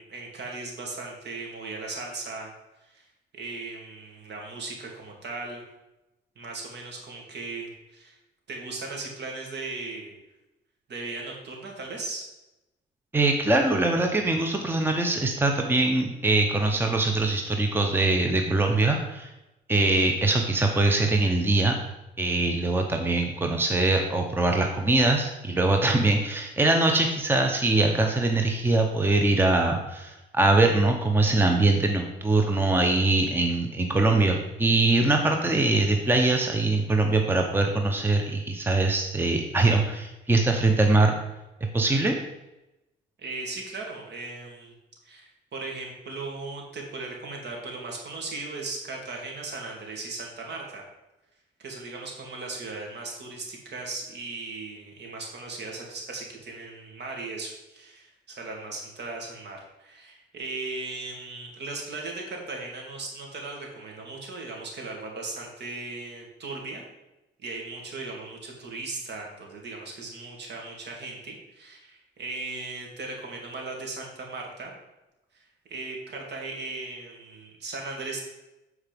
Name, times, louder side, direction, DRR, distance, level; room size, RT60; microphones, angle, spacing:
voice 1, 0.0-2.5 2.8-3.1 3.3-5.6 6.4-8.2 8.5-10.1 10.9-12.3 43.2-44.7 45.0-50.8 51.6-66.8 67.4-74.7 75.3-78.2, right 3 dB, 60° right, 0 dB, 2.4 m, -37 dB
voice 2, 13.1-19.3 19.7-21.8 22.2-41.2 41.7-42.1, right 2 dB, 10° right, 3 dB, 0.9 m, -22 dB
8.0 x 4.7 x 5.2 m, 0.97 s
cardioid pair, 90°, 20 cm